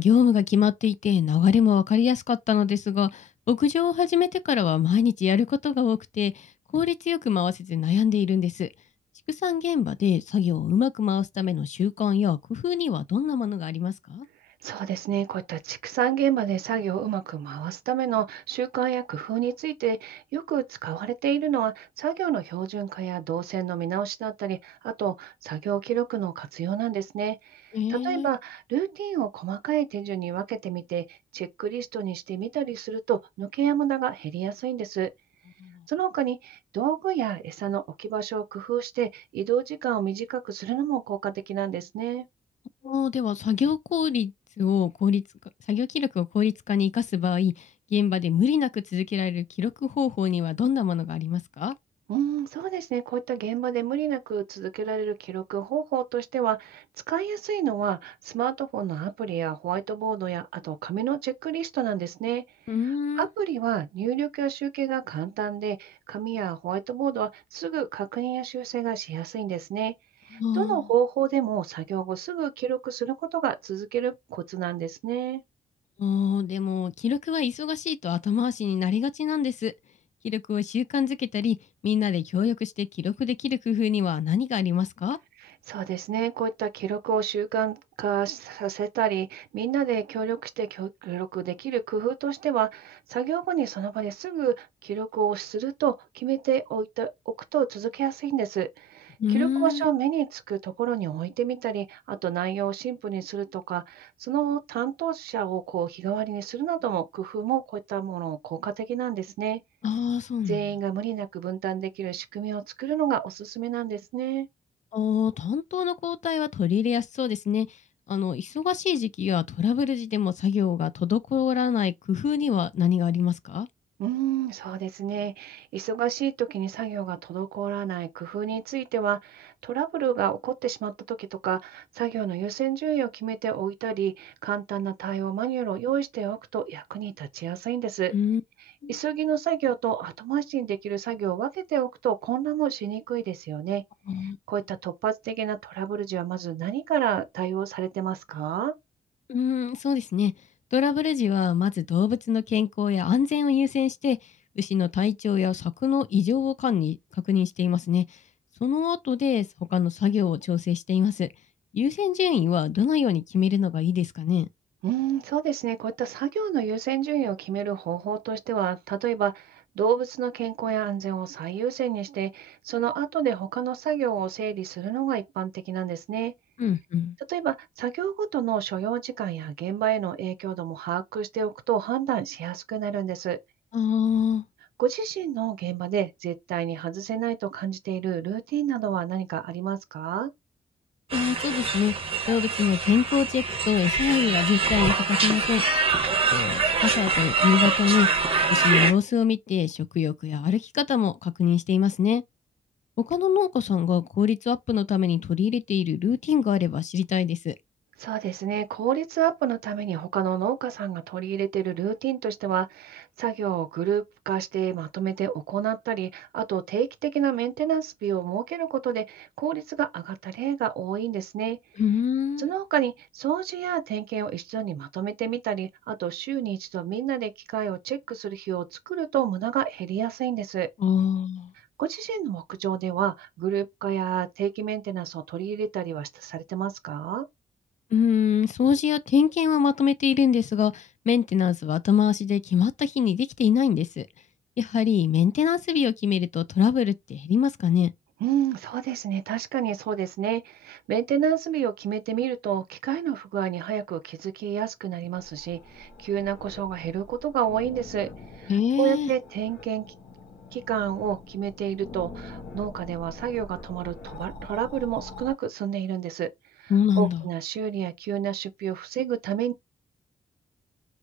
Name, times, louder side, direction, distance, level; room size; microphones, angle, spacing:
voice 1, 0.0-6.3 6.7-8.7 9.3-14.3 27.7-28.3 35.6-35.7 42.8-44.3 44.6-45.2 45.7-47.5 47.9-51.7 62.7-63.3 70.4-70.8 76.0-79.7 80.2-81.6 81.8-85.2 99.2-99.8 109.8-110.7 114.9-117.7 118.1-123.7 138.1-138.4 138.8-139.0 144.1-144.4 149.3-150.3 150.7-154.2 154.6-157.0 157.3-158.0 158.6-161.3 161.7-164.5 176.6-177.2 183.7-184.4 191.1-191.9 192.3-195.6 196.3-198.1 198.5-202.2 203.1-207.5 221.8-222.5 230.8-231.5 237.9-244.1 244.6-247.9 258.5-259.1 266.7-267.3, left 8 dB, 50° left, 0.4 m, -24 dB
voice 2, 14.6-27.6 27.9-35.1 35.9-42.3 52.1-62.4 62.8-69.9 70.3-75.4 85.4-109.6 110.5-114.5 124.0-138.1 138.9-143.8 144.2-148.7 164.8-176.3 177.3-183.4 184.8-190.3 208.0-221.6 222.4-230.7 231.8-237.3 248.2-258.1 258.4-258.5 258.8-259.9 260.5-266.3 266.6-269.5, right 10 dB, 90° right, 0.4 m, -29 dB
sound 1, 191.1-198.9, right 4 dB, 35° right, 0.7 m, -24 dB
sound 2, 255.2-265.3, left 3 dB, 80° left, 0.9 m, -44 dB
3.0 x 2.5 x 2.3 m
supercardioid pair, 55°, 16 cm